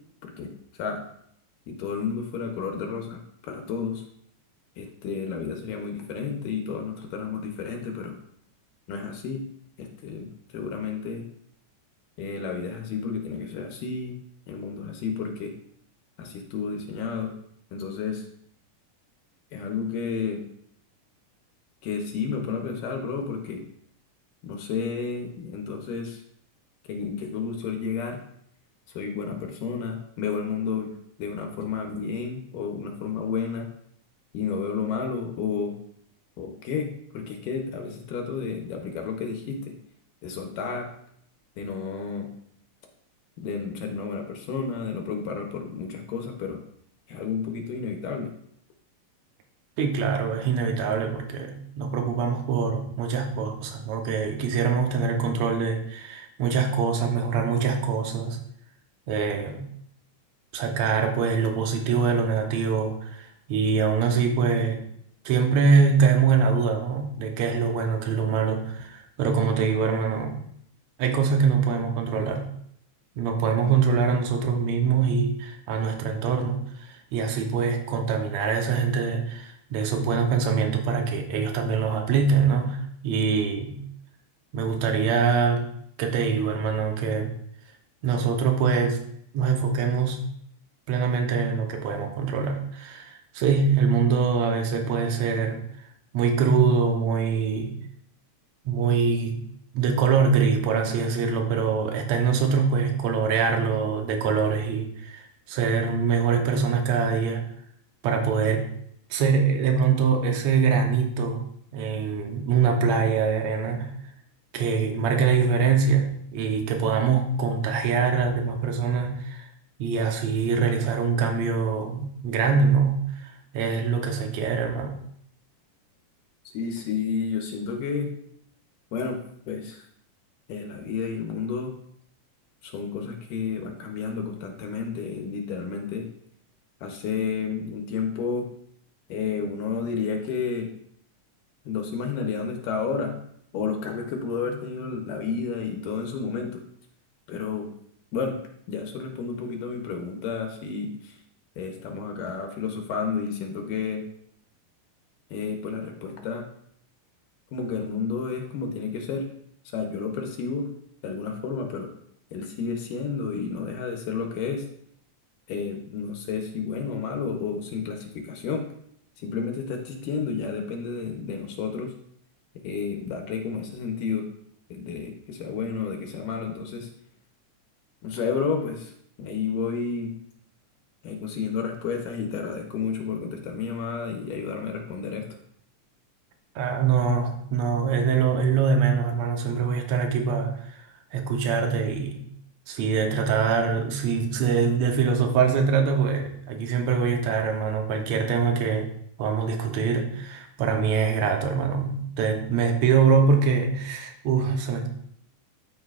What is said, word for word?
Porque, o sea, si todo el mundo fuera color de rosa para todos, este, la vida sería muy diferente y todos nos tratáramos diferente, pero no es así. Este, seguramente eh, la vida es así porque tiene que ser así, el mundo es así porque así estuvo diseñado. Entonces, es algo que, que sí me pone a pensar, bro, porque no sé, entonces, ¿qué, qué conclusión llegar? Soy buena persona, veo el mundo de una forma bien o una forma buena y no veo lo malo, o, o qué, porque es que a veces trato de, de aplicar lo que dijiste, de soltar, de no, de ser una buena persona, de no preocuparme por muchas cosas, pero es algo un poquito inevitable. Y claro, es inevitable porque nos preocupamos por muchas cosas, ¿no? Que quisiéramos tener el control de muchas cosas, mejorar muchas cosas, eh, sacar pues lo positivo de lo negativo y aún así pues siempre caemos en la duda, ¿no? De qué es lo bueno, qué es lo malo. Pero como te digo, hermano, hay cosas que no podemos controlar. No podemos controlar a nosotros mismos y a nuestro entorno. Y así pues contaminar a esa gente de, de esos buenos pensamientos para que ellos también los apliquen, ¿no? Y me gustaría, ¿qué te digo, hermano? Que nosotros pues nos enfoquemos plenamente en lo que podemos controlar. Sí, el mundo a veces puede ser muy crudo, muy, muy de color gris, por así decirlo, pero está en nosotros pues colorearlo de colores y ser mejores personas cada día para poder ser de pronto ese granito en una playa de arena que marque la diferencia y que podamos contagiar a las demás personas y así realizar un cambio grande, ¿no? Es lo que se quiere, hermano. Sí, sí, yo siento que, bueno, pues eh, la vida y el mundo son cosas que van cambiando constantemente. Literalmente, hace un tiempo eh, uno diría que no se imaginaría dónde está ahora o los cambios que pudo haber tenido la vida y todo en su momento. Pero bueno, ya eso responde un poquito a mi pregunta. Si estamos acá filosofando y siento que eh, pues la respuesta como que el mundo es como tiene que ser. O sea, yo lo percibo de alguna forma, pero él sigue siendo y no deja de ser lo que es. Eh, no sé si bueno o malo o sin clasificación. Simplemente está existiendo, ya depende de, de nosotros eh, darle como ese sentido de que sea bueno o de que sea malo. Entonces, no sé, bro, pues ahí voy eh, consiguiendo respuestas y te agradezco mucho por contestar mi llamada y ayudarme a responder esto. Ah, no, no, es de lo, es lo de menos, hermano. Siempre voy a estar aquí para escucharte y si de tratar, si, si de, de filosofar se trata, pues aquí siempre voy a estar, hermano. Cualquier tema que podamos discutir, para mí es grato, hermano. Te, me despido, bro, porque uf, se me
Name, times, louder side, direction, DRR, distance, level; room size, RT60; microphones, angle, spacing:
voice 1, 1.7-3.2 3.5-4.0 4.8-8.2 8.9-9.4 9.8-11.2 12.2-14.2 14.5-15.5 16.2-17.3 17.7-18.3 19.5-20.4 21.8-23.6 24.4-26.2 26.9-28.2 28.9-33.7 34.3-35.8 36.4-39.8 40.2-40.9 41.6-42.3 43.4-46.6 47.1-48.3 126.5-128.1 128.9-129.2 129.5-129.8 130.5-131.7 132.6-136.1 136.8-138.5 139.1-140.7 141.7-143.2 143.5-146.6 147.3-147.7 148.1-148.4 148.7-151.2 151.6-154.1 155.3-156.5 157.5-159.3 159.7-160.7 161.0-161.9 162.3-164.7 165.5-168.6 169.2-171.9 172.6-174.3 174.7-176.9 178.0-178.9 179.2-180.2 181.0-185.3, left 5 dB, 80° left, 2 dB, 2.5 m, -31 dB
voice 2, 49.8-58.4 59.1-59.7 60.5-64.8 65.3-70.4 71.0-72.5 73.2-76.6 76.9-83.9 84.5-85.7 86.0-87.3 88.0-89.0 89.3-90.3 90.9-95.6 96.1-97.8 98.7-99.4 99.7-107.4 108.0-108.7 109.1-111.4 111.7-113.9 114.5-119.5 119.8-123.1 123.5-125.0 186.6-190.8 191.1-192.3 192.7-198.9 199.2-204.9, right 5 dB, 70° right, 3 dB, 2.0 m, -24 dB
13.0 x 6.0 x 2.5 m, 0.69 s
omnidirectional pair, 3.8 m